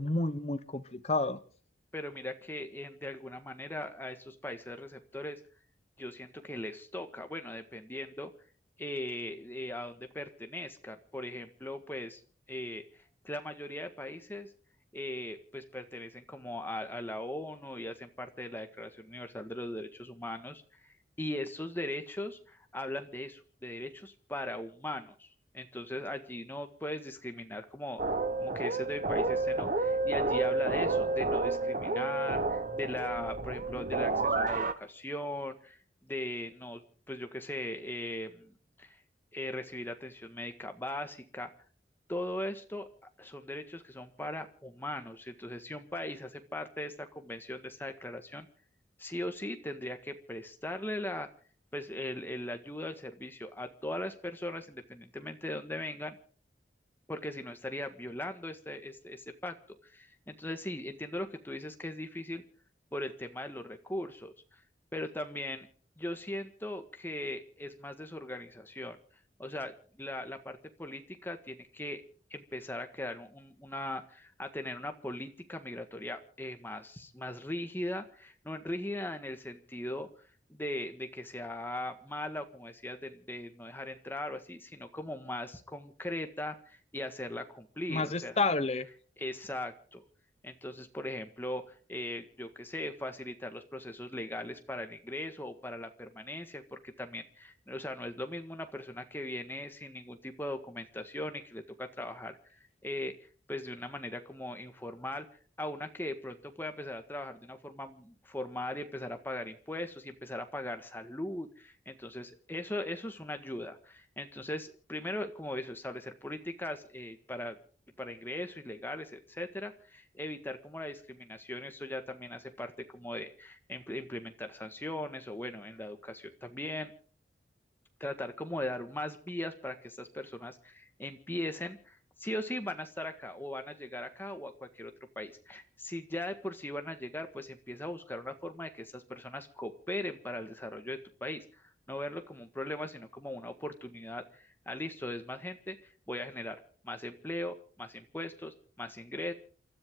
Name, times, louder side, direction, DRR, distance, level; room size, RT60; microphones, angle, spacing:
voice 1, 0.0-1.4 87.9-88.9, left 3 dB, 35° left, 14 dB, 0.9 m, -30 dB
voice 2, 1.9-5.4 6.0-8.3 8.8-12.2 12.5-14.5 14.9-25.3 25.5-36.8 37.1-39.0 39.3-41.5 42.1-42.9 43.2-48.5 49.0-51.3 51.7-56.2 57.1-59.6 59.8-62.4 62.9-64.3 64.9-65.7 66.0-69.0 69.4-72.0 72.3-80.1 80.5-88.4 89.2-90.0 90.4-102.4 102.8-105.3 105.6-117.6 118.0-126.9 128.0-149.3, left 1 dB, 10° left, 6 dB, 1.6 m, -39 dB
sound 1, 28.0-34.7, right 3 dB, 45° right, 1.0 m, -30 dB
28.5 x 13.5 x 3.8 m, 0.43 s
head